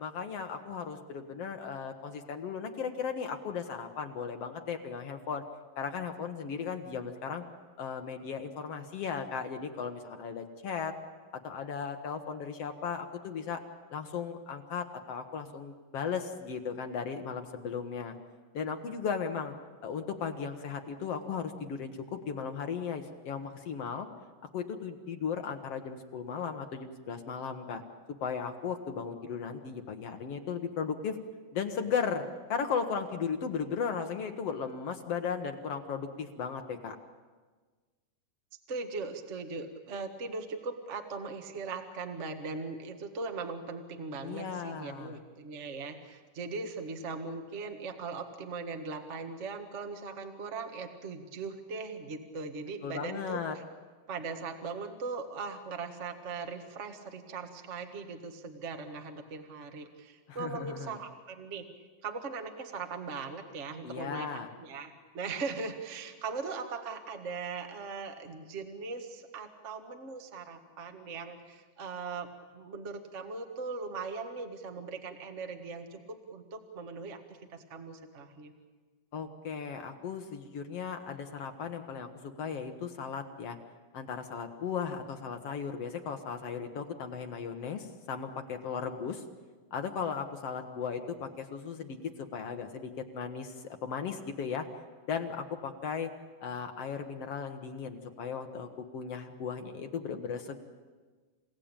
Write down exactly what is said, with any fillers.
Makanya aku harus bener-bener, eee, konsisten dulu. Nah, kira-kira nih aku udah sarapan, boleh banget deh pegang handphone. Karena kan handphone sendiri kan di zaman sekarang, eee, media informasi ya, Kak. Jadi kalau misalkan ada chat atau ada telepon dari siapa, aku tuh bisa langsung angkat atau aku langsung bales gitu kan dari malam sebelumnya. Dan aku juga memang, eee, untuk pagi yang sehat itu aku harus tidur yang cukup di malam harinya, yang maksimal aku itu tu tidur antara jam sepuluh malam atau jam sebelas malam, Kak. Supaya aku waktu bangun tidur nanti di pagi harinya itu lebih produktif dan seger. Karena kalau kurang tidur itu bener-bener rasanya itu lemes badan dan kurang produktif banget deh, Kak. Setuju setuju, eee, tidur cukup atau mengistirahatkan badan itu tuh memang penting banget Iya, sih ya waktunya ya. Jadi sebisa mungkin ya kalau optimalnya delapan jam, kalau misalkan kurang ya tujuh deh gitu. Jadi betul badan tuh banget. pada saat bangun tuh, ah, ngerasa ke-refresh, recharge lagi gitu, segar ngehadapin hari. Ngomongin sarapan nih, kamu kan anaknya sarapan banget ya untuk Iya. memulai pagi ya. Nah, kamu tuh apakah ada, eee, jenis atau menu sarapan yang, eee, menurut kamu tuh lumayan nih bisa memberikan energi yang cukup untuk memenuhi aktivitas kamu setelahnya? Oke, aku sejujurnya ada sarapan yang paling aku suka yaitu salad ya. Antara salad buah atau salad sayur. Biasanya kalau salad sayur itu aku tambahin mayones sama pakai telur rebus. Atau kalau aku salad buah itu pakai susu sedikit supaya agak sedikit manis, eh, pemanis gitu ya. Dan aku pakai eh, air mineral yang dingin supaya waktu aku kunyah buahnya itu bener-bener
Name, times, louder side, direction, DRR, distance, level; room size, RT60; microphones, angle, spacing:
voice 1, 0.0-5.4 5.8-7.4 7.8-10.9 11.4-13.6 13.9-18.1 18.5-19.5 19.8-24.1 24.5-27.8 28.2-31.2 31.5-37.0 44.2-45.2 52.8-53.6 60.3-61.0 63.8-64.5 79.1-83.6 83.9-89.2 89.7-92.0 92.3-94.7 95.1-96.1 96.4-100.6, left 6 dB, 60° left, 6 dB, 1.8 m, -36 dB
voice 2, 38.7-53.6 54.1-61.7 62.0-72.3 72.5-78.5, right 4 dB, 35° right, 5 dB, 1.1 m, -39 dB
28.5 x 17.0 x 8.9 m, 1.4 s
omnidirectional pair, 3.9 m